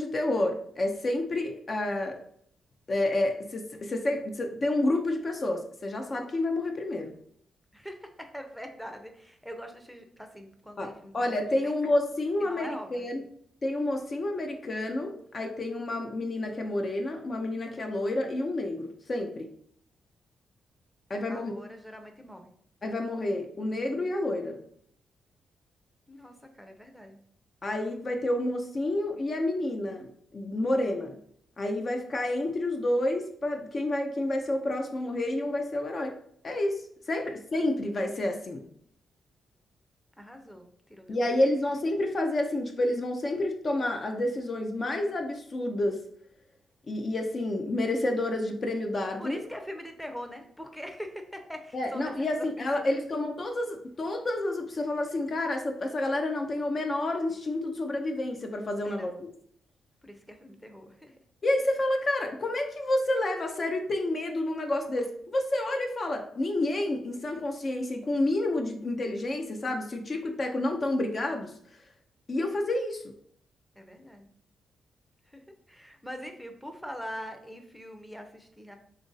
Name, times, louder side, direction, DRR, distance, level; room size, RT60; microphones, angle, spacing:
voice 1, 0.0-2.2 2.9-7.1 10.8-13.2 13.6-19.5 21.1-21.5 22.8-24.6 27.6-31.2 31.6-36.1 36.4-38.6 41.1-46.1 46.9-49.4 51.7-59.3 61.4-71.5 72.3-73.1, left 1 dB, 45° left, 3 dB, 0.5 m, -29 dB
voice 2, 7.7-11.3 11.6-11.7 12.4-13.1 21.3-22.5 26.1-27.2 37.2-37.4 40.2-41.3 49.2-53.0 58.8-59.2 60.0-61.2 73.7-74.3 75.2-78.8, equal, ahead, 4 dB, 0.6 m, -43 dB
3.0 x 2.5 x 3.9 m, 0.65 s
cardioid pair, 65°, 0 cm